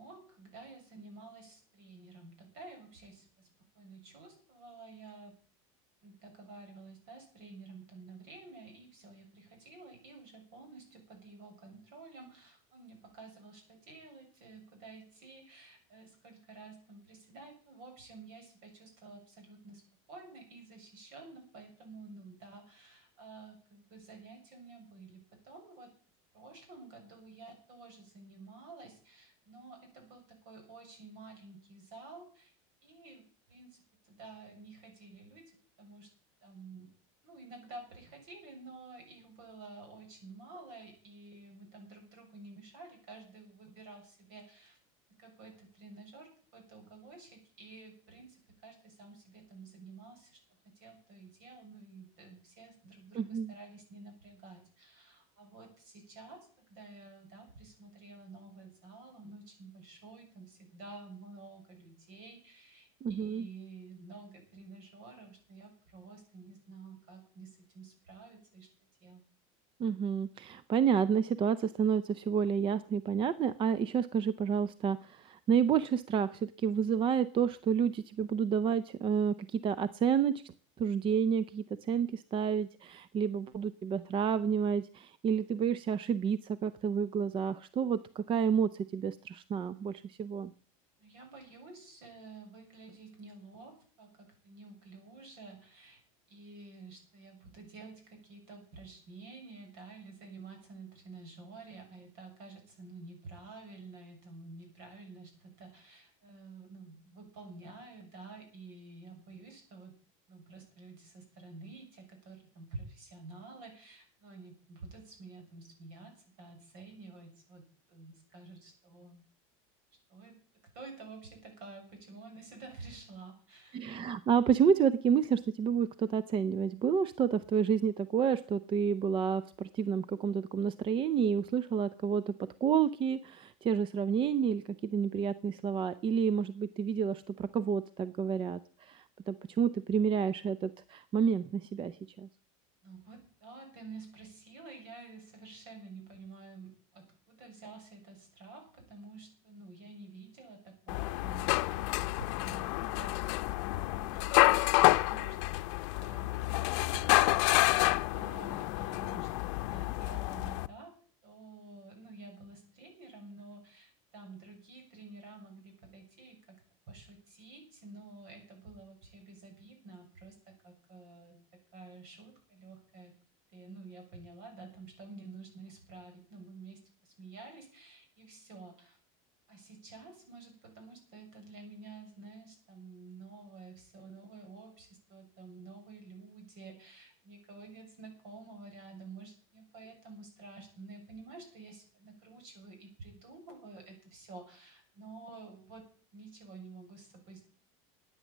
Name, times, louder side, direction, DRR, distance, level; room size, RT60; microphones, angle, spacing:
voice 1, 0.0-3.5 3.7-5.4 6.0-19.8 20.1-25.9 26.3-32.5 32.8-36.1 36.4-36.9 37.2-44.8 45.2-50.4 50.6-69.2 91.0-96.0 96.3-110.0 110.3-119.2 120.1-120.4 120.7-123.8 142.8-161.0 161.2-173.1 173.5-179.0 179.5-195.9 196.1-197.4, right 3 dB, 65° right, 5 dB, 7.4 m, -51 dB
voice 2, 53.1-53.5 63.0-63.5 69.8-80.4 80.8-90.5 123.7-132.3 132.6-142.3, right 7 dB, 30° right, 15 dB, 0.6 m, -30 dB
sound 1, 150.9-160.7, left 21 dB, 75° left, 0.7 m, -29 dB
13.5 x 9.7 x 7.3 m, 0.43 s
supercardioid pair, 130°, 16 cm